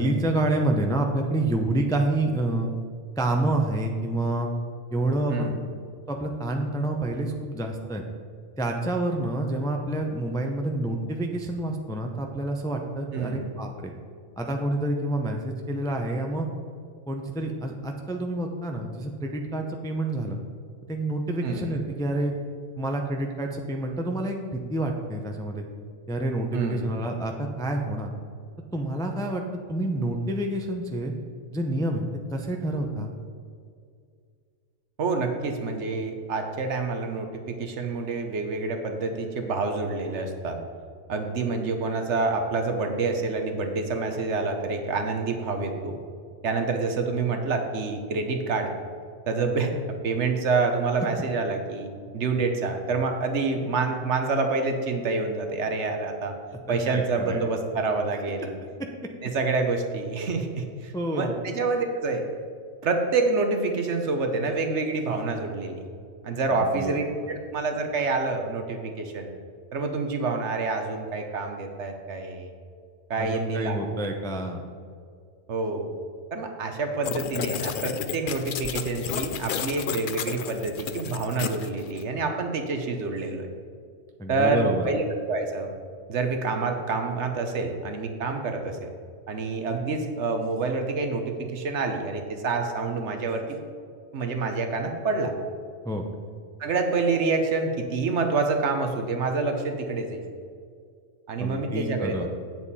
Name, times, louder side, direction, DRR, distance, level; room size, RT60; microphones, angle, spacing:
voice 1, 0.0-2.7 3.2-4.5 4.9-5.3 6.1-8.0 8.6-13.9 14.4-16.5 17.1-20.4 20.9-22.3 22.8-25.7 26.1-28.1 28.7-29.4 29.7-31.1 31.5-32.1 32.3-33.1 56.7-57.4 60.9-61.4 66.7-67.0 73.2-74.6 84.2-84.9 95.8-96.0 101.4-102.3, right 1 dB, 5° left, 3 dB, 0.4 m, -28 dB
voice 2, 5.3-5.7 13.1-13.5 21.4-21.8 26.5-26.9 35.0-40.6 41.1-46.0 46.4-48.7 49.3-56.3 56.7-58.5 59.2-62.3 62.8-65.8 66.2-69.3 69.7-72.5 73.1-74.1 75.5-75.9 76.3-83.5 84.3-85.7 86.1-88.9 89.3-93.6 94.1-95.3 96.6-100.2 101.3-102.3, right 3 dB, 65° right, 5 dB, 1.2 m, -27 dB
sound 1, 77.0-82.0, left 8 dB, 65° left, 0.5 m, -32 dB
9.0 x 7.7 x 4.2 m, 2.2 s
omnidirectional pair, 1.3 m